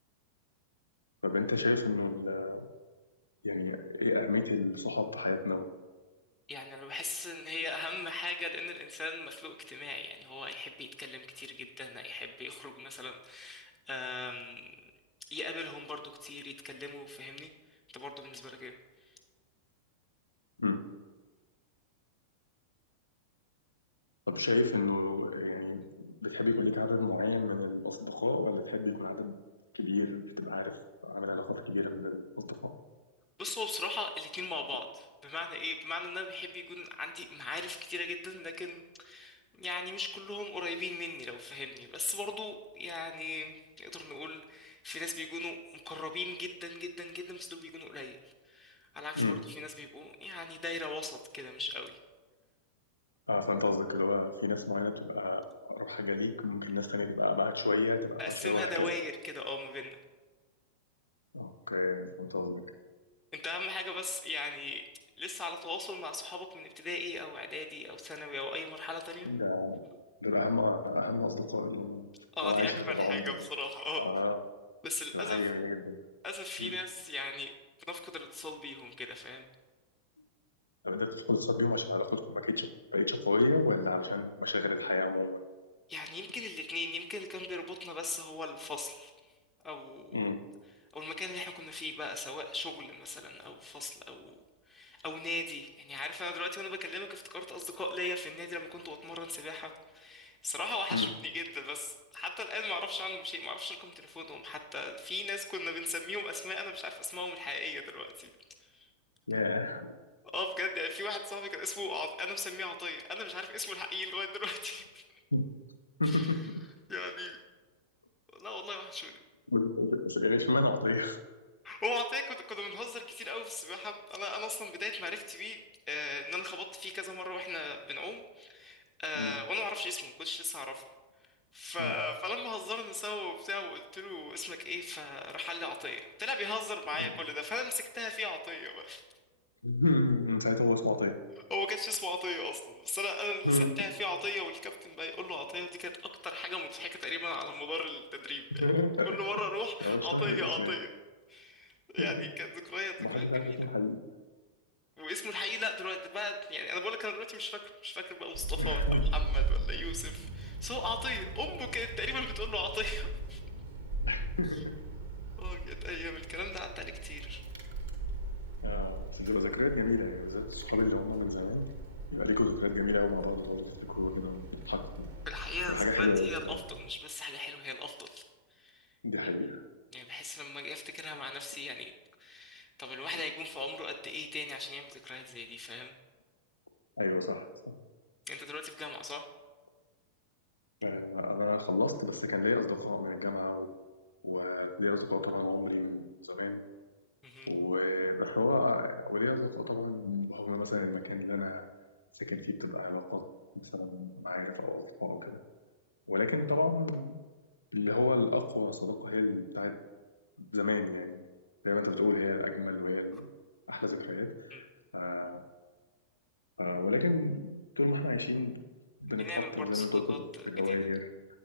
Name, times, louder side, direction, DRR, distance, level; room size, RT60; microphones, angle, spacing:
voice 1, 1.2-2.7 3.4-5.7 20.6-20.9 24.3-29.3 29.7-30.8 31.0-32.7 49.2-49.4 53.3-58.9 61.3-62.6 69.2-69.8 70.2-72.1 72.4-73.4 74.0-74.4 75.1-76.0 76.6-76.8 80.8-85.4 90.1-90.4 100.9-101.1 109.3-110.0 115.3-115.5 116.0-116.4 119.5-121.2 129.1-129.4 131.8-132.0 137.0-137.1 139.6-141.2 143.4-143.7 148.5-149.4 149.8-150.7 152.0-152.2 153.0-154.0 158.6-159.1 164.0-164.8 168.6-171.7 172.1-175.1 175.7-176.6 179.0-179.6 187.0-187.8 190.8-193.7 194.2-196.6 197.5-201.7 202.2-203.2 203.6-205.4 206.1-207.2 207.7-209.8 210.4-211.2 211.6-213.3 213.7-214.7 214.9-215.4 216.6-218.6 219.0-221.1, left 3 dB, 80° left, 9 dB, 0.3 m, -31 dB
voice 2, 6.5-14.7 15.3-17.5 17.9-18.7 33.4-52.0 58.2-60.0 63.3-64.9 65.2-69.3 72.4-74.1 74.8-75.4 76.2-77.5 77.9-79.5 85.9-89.1 89.6-90.2 90.9-94.4 94.7-108.3 108.6-108.9 110.3-115.2 116.0-116.4 116.9-117.4 118.3-119.2 121.6-125.6 125.9-130.8 131.5-139.0 141.5-148.6 149.1-150.9 151.3-153.6 155.0-163.4 165.4-167.4 175.3-178.2 178.6-178.9 179.9-181.9 182.2-185.9 188.3-189.2 197.2-197.5 214.5-214.6 219.2-220.2 220.7-220.8, left 3 dB, 15° left, 1 dB, 0.5 m, -38 dB
Wind, 158.3-176.9, right 2 dB, 60° right, 0.8 m, -37 dB
8.7 x 4.0 x 3.0 m, 1.3 s
figure-of-eight pair, 90°, 0 cm